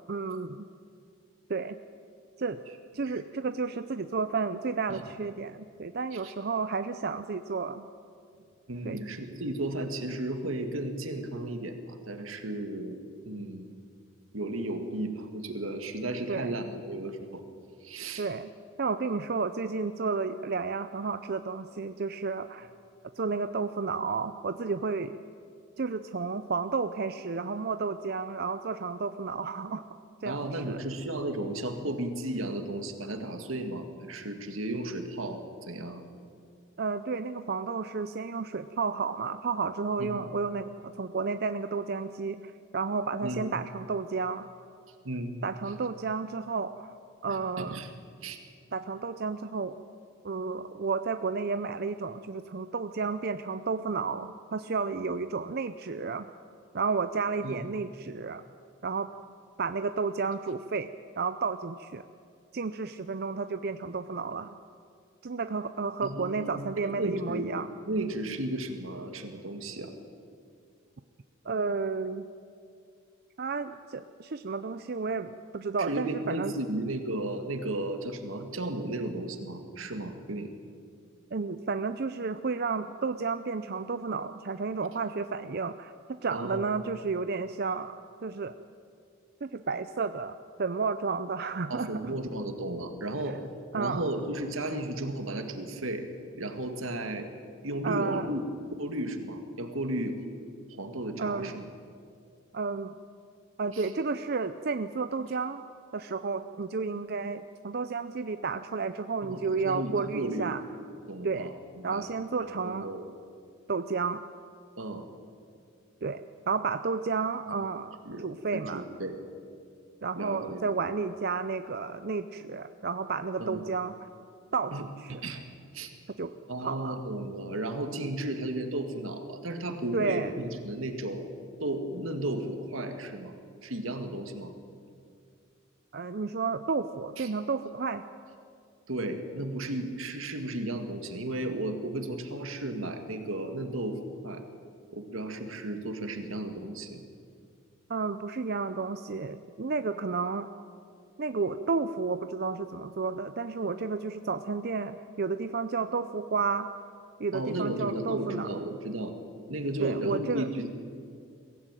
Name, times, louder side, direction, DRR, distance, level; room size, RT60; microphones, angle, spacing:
voice 1, 0.1-0.7 1.5-1.7 2.4-2.6 2.9-7.9 8.8-9.0 16.3-16.5 18.2-18.5 18.8-22.7 23.2-25.1 25.8-29.8 30.2-30.8 36.8-44.5 45.4-46.9 47.2-47.8 48.7-49.8 50.2-56.3 56.7-58.4 58.8-59.1 59.6-60.9 61.2-62.0 62.5-64.5 65.2-67.7 71.4-72.3 73.4-76.5 81.3-88.5 89.4-91.9 93.7-94.1 97.8-98.3 101.2-101.5 102.5-102.9 103.6-105.6 105.9-110.6 111.2-111.5 111.8-112.9 113.7-114.2 116.0-118.8 120.0-124.1 124.5-125.1 126.2-126.3 126.6-127.0 129.9-130.3 135.9-138.0 147.9-150.5 151.2-156.7 157.2-158.6 159.8-160.5, right 4 dB, 50° right, 10 dB, 0.6 m, -32 dB
voice 2, 8.7-13.0 13.3-13.7 14.3-17.4 17.8-18.3 30.2-36.0 40.0-40.2 43.2-43.4 45.0-45.3 47.3-47.9 48.2-48.4 57.4-57.6 66.0-67.5 67.9-69.9 75.8-80.5 86.3-86.6 91.7-93.4 93.7-96.0 96.3-97.3 97.6-98.4 98.8-100.2 100.7-101.6 103.7-103.9 109.2-110.6 111.1-112.1 112.4-113.0 114.8-115.0 117.5-117.6 118.1-119.2 120.2-120.7 123.4-123.6 124.7-124.8 125.1-125.4 125.7-125.9 126.5-131.2 131.6-133.3 133.6-134.5 137.2-137.3 138.9-144.4 144.9-147.0 157.3-159.1 159.5-160.7, right 1 dB, 85° right, 6 dB, 2.1 m, -34 dB
22.5 x 15.5 x 9.1 m, 2.3 s
head